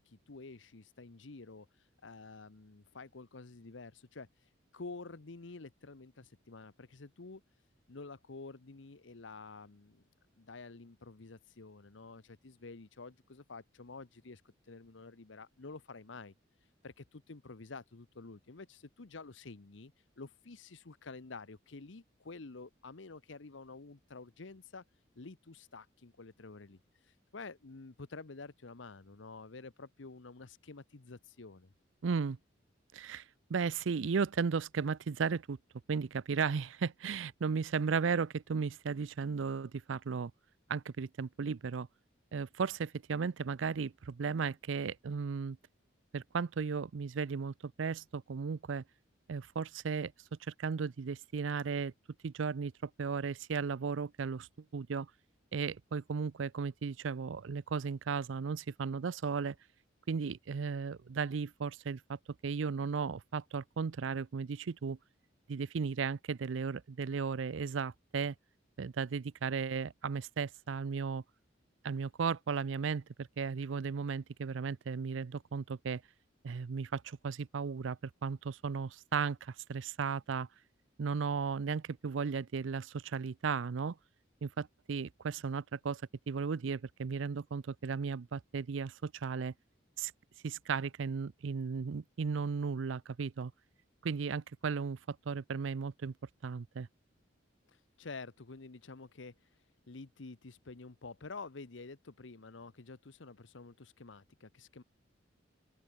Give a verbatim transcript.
chi tu esci, stai in giro, ehm, fai qualcosa di diverso, cioè coordini letteralmente la settimana, perché se tu non la coordini e la mh, dai all'improvvisazione, no? Cioè ti svegli, dici oggi cosa faccio, ma oggi riesco a tenermi un'ora libera, non lo farai mai, perché è tutto improvvisato, tutto all'ultimo. Invece se tu già lo segni, lo fissi sul calendario, che lì quello, a meno che arriva una ultra urgenza, lì tu stacchi in quelle tre ore lì. Poi mh, potrebbe darti una mano, no? Avere proprio una, una schematizzazione. Mh. Beh sì, io tendo a schematizzare tutto, quindi capirai, non mi sembra vero che tu mi stia dicendo di farlo anche per il tempo libero. Ehm, forse effettivamente magari il problema è che, mhmm, per quanto io mi svegli molto presto, comunque, ehm, forse sto cercando di destinare tutti i giorni troppe ore sia al lavoro che allo studio e poi comunque, come ti dicevo, le cose in casa non si fanno da sole, quindi, ehm, da lì forse il fatto che io non ho fatto al contrario, come dici tu, di definire anche delle or delle ore esatte, ehm, da dedicare a me stessa, al mio al mio corpo, alla mia mente, perché arrivo a dei momenti che veramente mi rendo conto che, ehm, mi faccio quasi paura per quanto sono stanca, stressata, non ho neanche più voglia della socialità, no, infatti questa è un'altra cosa che ti volevo dire, perché mi rendo conto che la mia batteria sociale s si scarica in in in non nulla, capito? Quindi anche quello è un fattore per me molto importante. Certo, quindi diciamo che lì ti, ti spegne un po', però vedi, hai detto prima, no, che già tu sei una persona molto schematica, che schema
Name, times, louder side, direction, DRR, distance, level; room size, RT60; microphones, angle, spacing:
voice 1, 0.0-1.7 2.0-4.3 4.7-7.4 7.9-10.0 10.4-14.4 14.7-16.3 16.8-24.8 25.1-26.8 27.0-31.7 97.7-99.4 99.9-104.8, left 3 dB, 75° left, 1.0 m, -49 dB
voice 2, 32.0-32.4 32.9-33.2 33.5-35.6 35.9-40.3 40.7-41.9 42.3-45.6 46.1-48.8 49.3-50.1 50.6-51.9 52.2-55.1 55.5-59.6 60.1-65.0 65.5-68.3 68.8-71.2 71.8-76.0 76.4-80.5 81.0-84.0 84.4-86.0 86.3-89.5 90.0-90.1 90.4-93.5 94.0-96.1 96.4-96.9, right 5 dB, 85° right, 0.5 m, -35 dB
open air
head